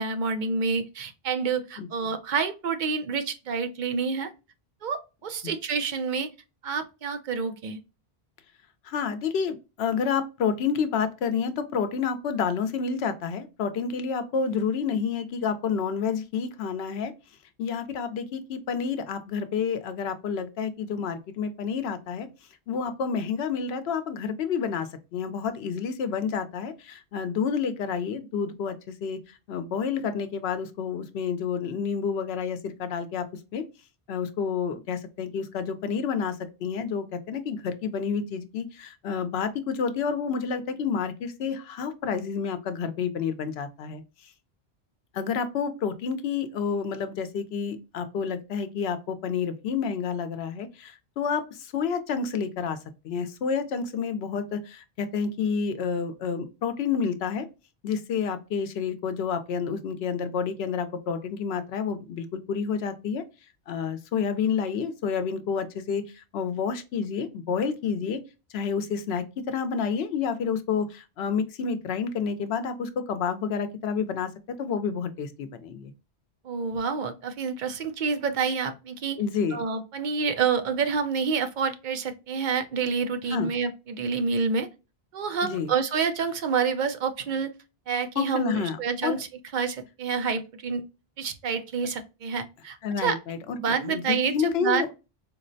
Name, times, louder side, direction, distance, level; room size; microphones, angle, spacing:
voice 1, 0.0-4.3 4.8-6.3 6.6-7.8 76.4-79.2 79.5-84.7 85.1-87.5 87.9-89.3 89.5-90.8 91.2-93.2 93.6-94.9, right 5 dB, 55° right, 0.6 m, -28 dB
voice 2, 8.8-17.1 17.6-22.3 22.7-33.3 33.5-33.6 34.1-36.4 36.6-44.0 45.1-52.8 53.0-57.5 57.8-63.2 63.7-68.2 68.5-75.9 79.2-79.6 83.3-83.5 85.4-85.7 88.2-88.8 89.0-89.1 92.8-93.6 93.8-94.9, left 6 dB, 80° left, 0.8 m, -29 dB
4.3 x 2.0 x 2.6 m
omnidirectional pair, 1.0 m